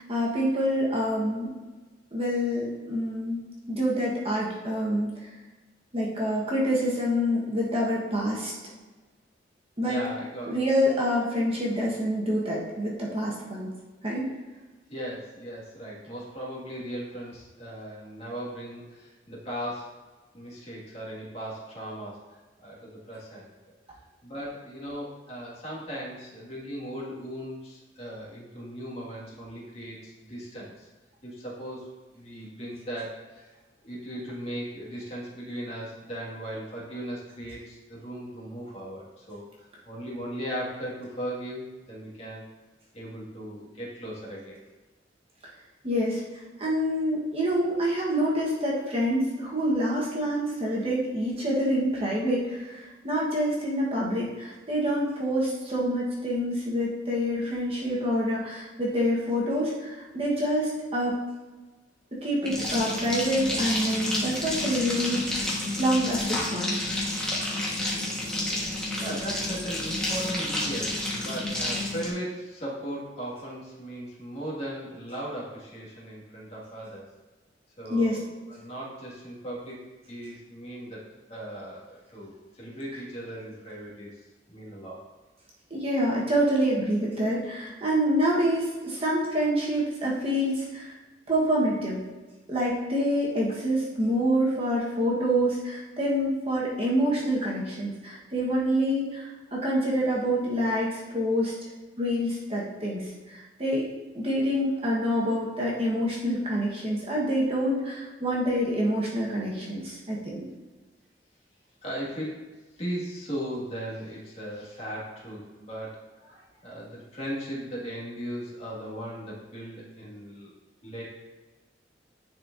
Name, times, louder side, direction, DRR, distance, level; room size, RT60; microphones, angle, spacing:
voice 1, 0.0-1.5 2.1-3.4 3.7-5.3 5.9-8.5 9.8-10.0 10.4-13.7 14.0-14.3 45.8-61.2 62.2-65.4 65.8-66.8 77.9-78.2 85.7-90.9 91.3-92.0 92.5-101.5 102.0-103.8 104.1-110.5, equal, 35° right, -5 dB, 1.3 m, -27 dB
voice 2, 9.8-10.6 14.9-19.9 20.3-22.2 22.6-23.5 24.2-30.9 31.2-31.9 32.1-33.5 33.8-42.4 42.9-44.6 69.0-77.0 77.8-84.2 84.5-85.0 111.8-116.0 116.2-116.4 116.6-120.5 120.8-121.1, equal, 35° left, -5 dB, 2.0 m, -37 dB
sound 1, 62.4-72.1, left 1 dB, 5° left, 1.4 m, -30 dB
10.0 x 4.4 x 2.7 m, 1.3 s
head